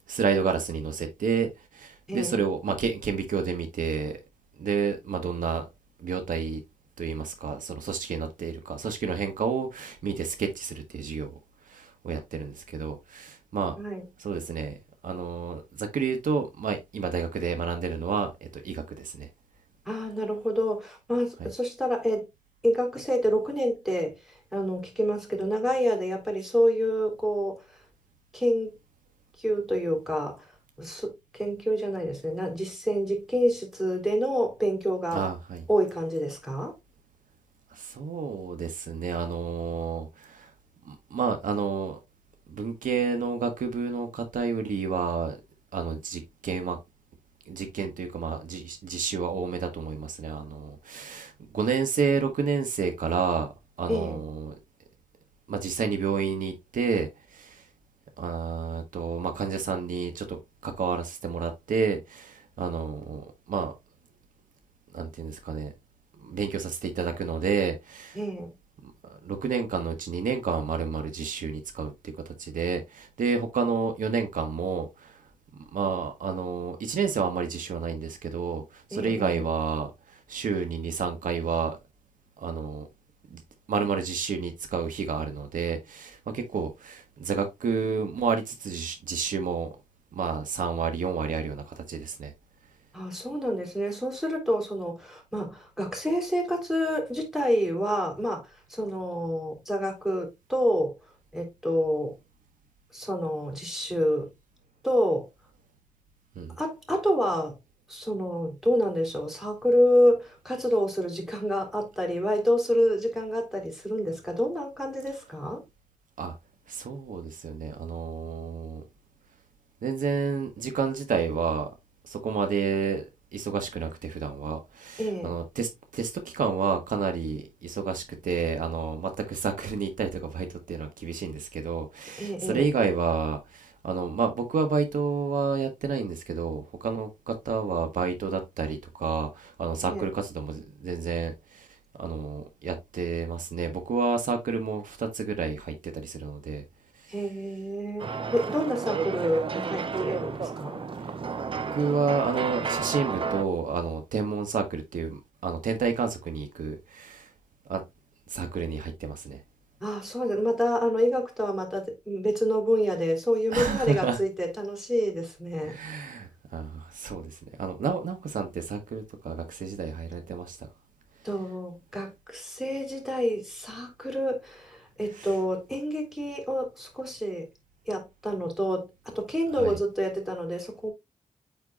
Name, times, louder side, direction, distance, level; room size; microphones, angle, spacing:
voice 1, 0.1-4.2 4.6-5.7 6.0-6.6 7.0-11.3 11.7-13.8 14.2-14.8 15.0-19.3 35.1-35.6 37.7-40.5 40.8-42.0 42.5-45.4 45.7-46.8 47.5-53.5 53.8-54.6 55.5-57.6 58.2-63.7 64.9-65.7 66.2-68.2 68.8-71.9 72.2-75.2 75.7-81.8 82.4-82.9 83.3-83.4 83.7-89.7 90.1-92.3 106.3-106.6 116.2-116.3 116.7-118.8 119.8-121.7 122.0-123.0 123.3-141.7 142.0-146.6 147.0-147.1 151.7-157.3 157.7-157.8 158.3-159.4 163.5-164.2 165.6-170.6 175.1-175.3 179.6-179.8, right 5 dB, 80° right, 1.3 m, -30 dB
voice 2, 2.1-2.4 13.8-14.0 19.9-22.3 22.6-27.6 28.3-28.7 29.4-30.5 30.8-35.3 35.7-36.7 53.9-54.2 68.1-68.5 78.9-79.4 92.9-100.9 101.3-102.2 102.9-104.3 104.8-105.3 106.6-107.6 107.9-115.6 125.0-125.4 132.2-132.7 139.8-140.1 147.1-150.8 159.8-165.8 171.2-177.5 177.9-180.9, equal, ahead, 3.5 m, -28 dB
sound 1, 148.0-153.4, right 5 dB, 40° right, 0.6 m, -32 dB
9.0 x 4.6 x 2.4 m
wide cardioid pair, 115°, 13 cm